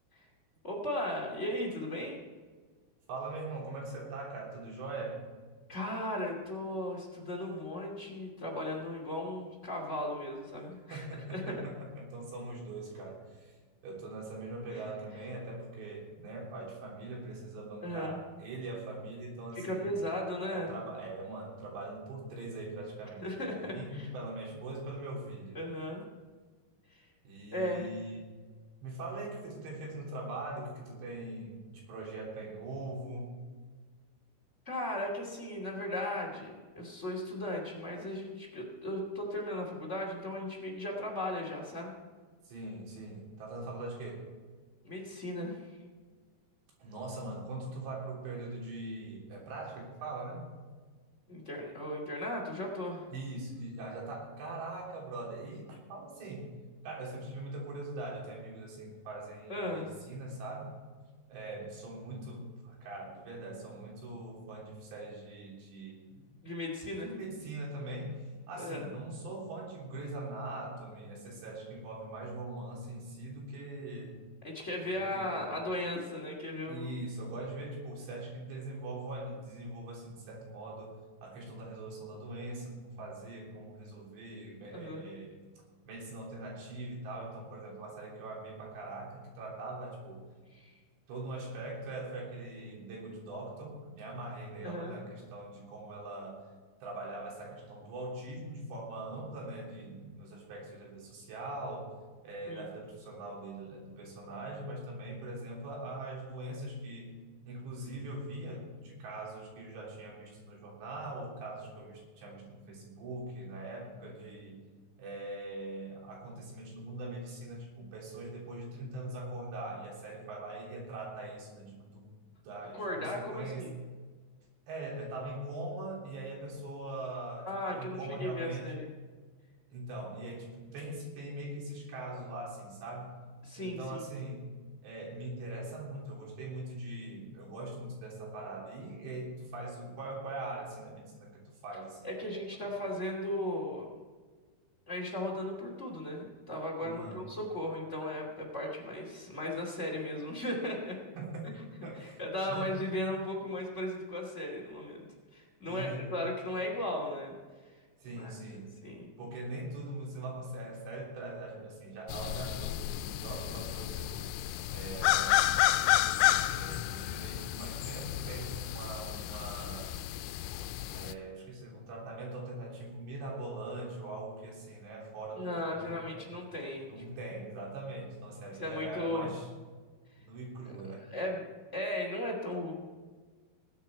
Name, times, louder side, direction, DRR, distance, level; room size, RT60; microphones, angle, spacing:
voice 1, 0.6-2.2 5.7-11.0 11.3-11.6 14.7-14.8 17.8-18.2 19.6-20.8 23.2-24.1 25.5-26.1 26.9-27.1 27.5-27.9 34.7-41.9 44.8-45.8 51.3-53.1 59.5-59.9 66.4-67.1 68.6-68.9 74.4-76.9 84.7-85.1 90.6-90.7 94.6-95.0 102.5-102.7 122.7-123.7 127.5-128.9 133.4-134.1 142.0-143.9 144.9-151.0 152.0-155.1 155.3-157.3 158.1-158.3 158.8-159.1 175.4-177.0 178.6-179.3 181.1-182.7, left 1 dB, 25° left, -2 dB, 1.9 m, -36 dB
voice 2, 3.1-5.2 10.9-13.6 13.8-19.9 20.5-25.6 27.2-28.3 28.8-33.4 42.4-44.3 46.8-50.5 53.1-56.5 56.8-60.8 61.3-66.3 67.0-74.2 74.8-75.5 76.7-85.4 85.9-90.2 91.1-96.5 96.8-101.9 102.2-107.1 107.5-114.6 115.0-122.0 122.4-123.7 124.7-128.8 129.7-133.2 133.6-134.5 134.8-142.8 146.8-147.3 151.2-151.5 151.8-152.2 152.5-152.9 155.7-156.1 158.0-158.8 159.2-164.3 164.6-170.0 170.9-176.3 176.8-179.5 180.2-181.1, right 2 dB, 70° right, -2 dB, 5.5 m, -42 dB
sound 1, 162.1-171.1, left 14 dB, 90° left, 2.9 m, -31 dB
20.5 x 8.2 x 4.7 m, 1.4 s
omnidirectional pair, 5.2 m